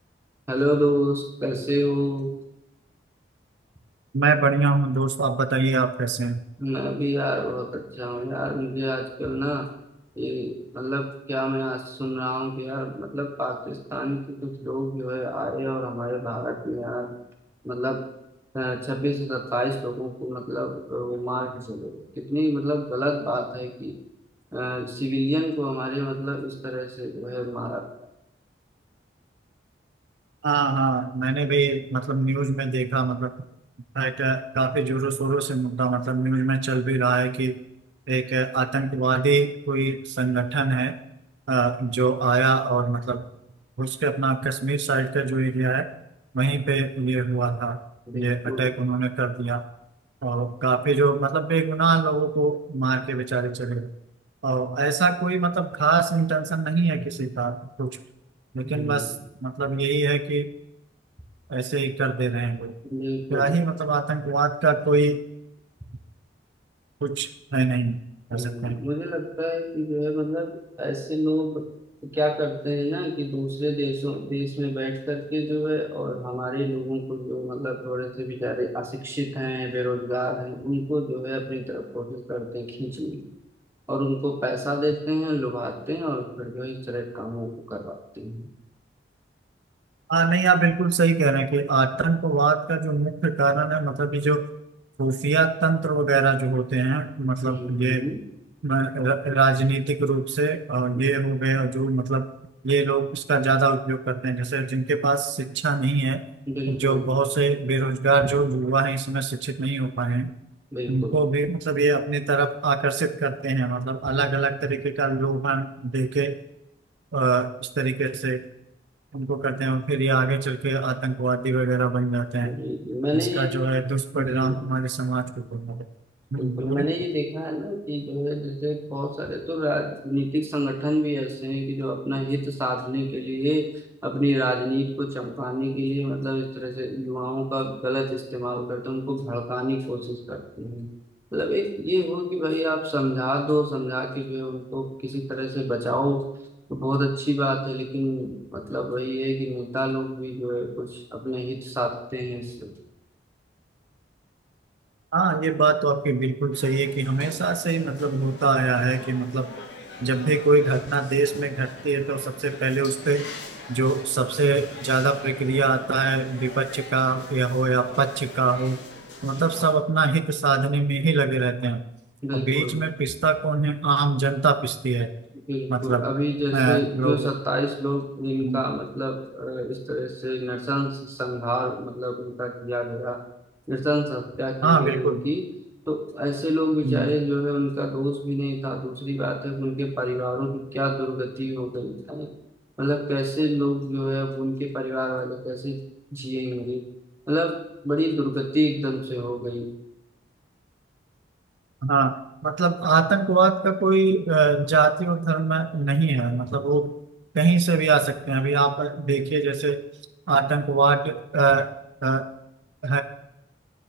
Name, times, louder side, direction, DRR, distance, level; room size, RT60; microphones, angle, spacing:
voice 1, 0.5-2.4 6.6-9.7 10.2-17.1 17.6-18.0 18.5-24.0 24.5-27.8 48.1-48.7 58.7-59.1 62.9-63.6 68.3-71.7 72.0-83.2 83.9-88.5 97.4-98.2 100.9-101.0 106.5-107.1 110.7-111.3 114.1-114.2 122.4-123.5 124.2-124.6 126.4-140.9 141.3-146.3 146.7-152.7 172.2-172.8 175.5-183.2 183.7-185.4 185.9-192.3 192.8-195.8 196.1-196.8 197.3-197.5 197.8-199.7, equal, 15° right, 3 dB, 1.3 m, -28 dB
voice 2, 4.1-6.4 30.4-33.3 34.0-37.6 38.1-40.9 41.5-43.2 43.8-45.9 46.3-47.8 48.1-49.6 50.2-53.9 54.4-58.0 58.5-59.1 59.4-60.5 61.5-62.7 63.3-65.2 67.0-68.0 68.3-68.8 90.1-94.5 95.0-98.0 98.6-102.3 102.6-106.2 106.7-110.3 110.9-116.4 117.1-118.4 119.1-122.6 123.1-125.8 126.3-126.8 155.1-159.5 160.0-163.3 163.7-168.8 169.2-171.8 172.3-175.1 175.7-176.1 176.5-177.3 178.4-178.6 184.6-185.2 186.8-187.1 201.8-202.2 202.4-206.9 207.3-209.8 210.3-211.7 212.0-212.2 212.8-213.0, right 4 dB, 75° right, 11 dB, 0.5 m, -23 dB
sound 1, 156.5-169.7, left 2 dB, 80° left, 1.7 m, -41 dB
10.0 x 9.4 x 4.6 m, 0.86 s
head